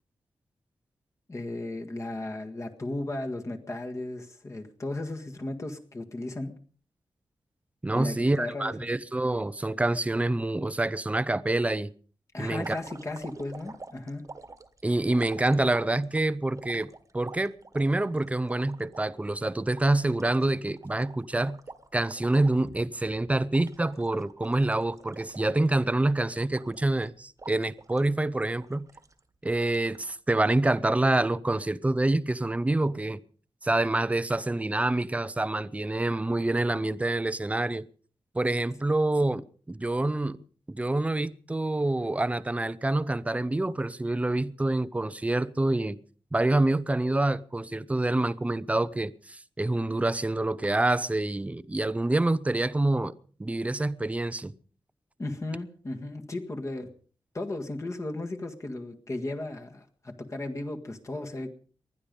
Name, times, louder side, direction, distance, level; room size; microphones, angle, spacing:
voice 1, 1.3-6.5 7.9-8.9 12.3-14.3 55.2-56.9 57.3-61.5, left 2 dB, 30° left, 1.7 m, -35 dB
voice 2, 7.8-11.9 12.4-12.8 14.8-21.6 21.9-28.8 29.4-33.2 33.6-37.9 38.3-40.4 40.7-46.0 46.3-53.1 53.4-54.5, right 2 dB, 15° right, 0.6 m, -27 dB
sound 1, 12.5-16.0 16.6-19.1 19.4-19.5 19.8-22.7 23.0-23.2 23.5-26.0 26.5-27.0 27.4-28.1 28.6-29.2 29.6-30.1, right 3 dB, 35° right, 1.4 m, -47 dB
20.0 x 12.0 x 5.3 m
wide cardioid pair, 135°, 10 cm